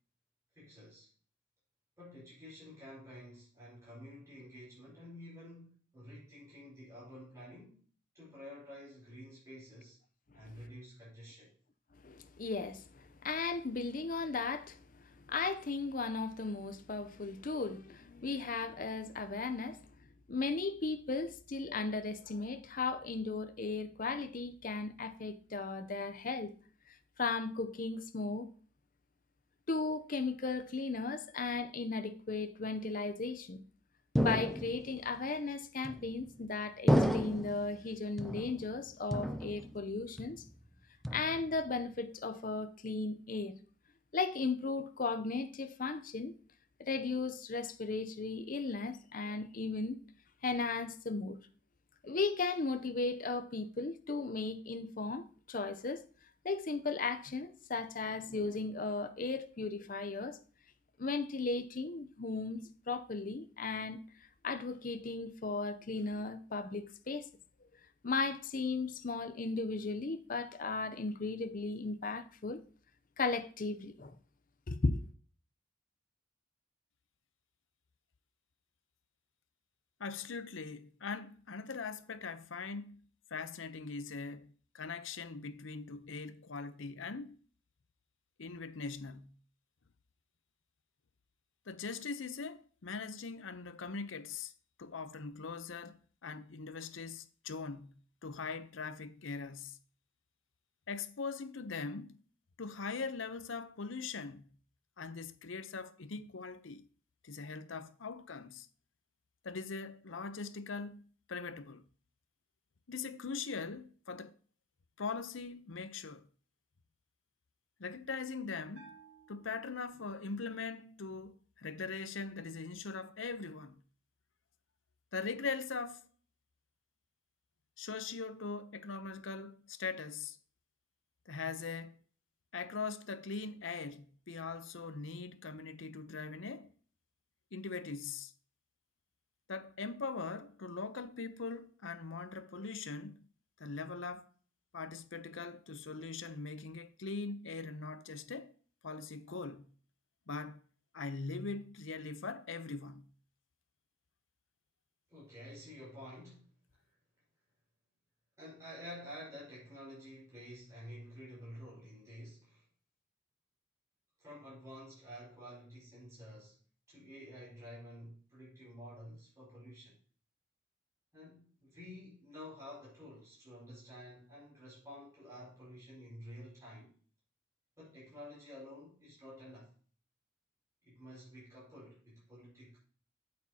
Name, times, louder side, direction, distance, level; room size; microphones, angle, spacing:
voice 1, 0.5-1.1 2.0-7.8 8.1-10.0 10.3-11.5 155.1-156.8 158.4-162.6 164.2-166.6 166.9-170.0 171.1-176.9 177.8-179.7 180.8-182.8, equal, 15° right, 4.8 m, -51 dB
voice 2, 12.0-19.8 20.3-26.5 26.9-28.5 29.7-33.6 34.2-40.4 41.1-43.6 44.1-46.3 46.8-50.0 50.4-51.4 52.0-56.0 56.4-60.4 61.0-64.0 64.4-67.3 68.0-72.6 73.2-74.2 74.7-75.0, left 3 dB, 45° left, 0.6 m, -36 dB
sound 1, 34.2-35.0 35.8-36.4 36.9-37.7 38.2-38.8 39.1-39.9 40.2-40.6 41.0-41.6, equal, ahead, 0.5 m, -32 dB
voice 3, 80.0-87.4 88.4-89.3 91.7-94.5 94.8-97.9 98.2-99.8 100.9-102.2 102.6-104.5 105.0-106.9 107.2-108.7 109.4-111.8 112.9-114.3 115.0-116.3 117.8-118.9 119.3-123.8 125.1-126.1 127.8-130.4 131.3-132.0 132.5-136.7 137.5-138.3 139.5-143.3 143.6-144.3 144.7-148.5 148.8-149.7 150.3-150.6 150.9-153.1, left 4 dB, 85° left, 0.7 m, -41 dB
Bell, 118.7-120.4, right 4 dB, 65° right, 4.9 m, -59 dB
8.5 x 8.5 x 2.8 m
head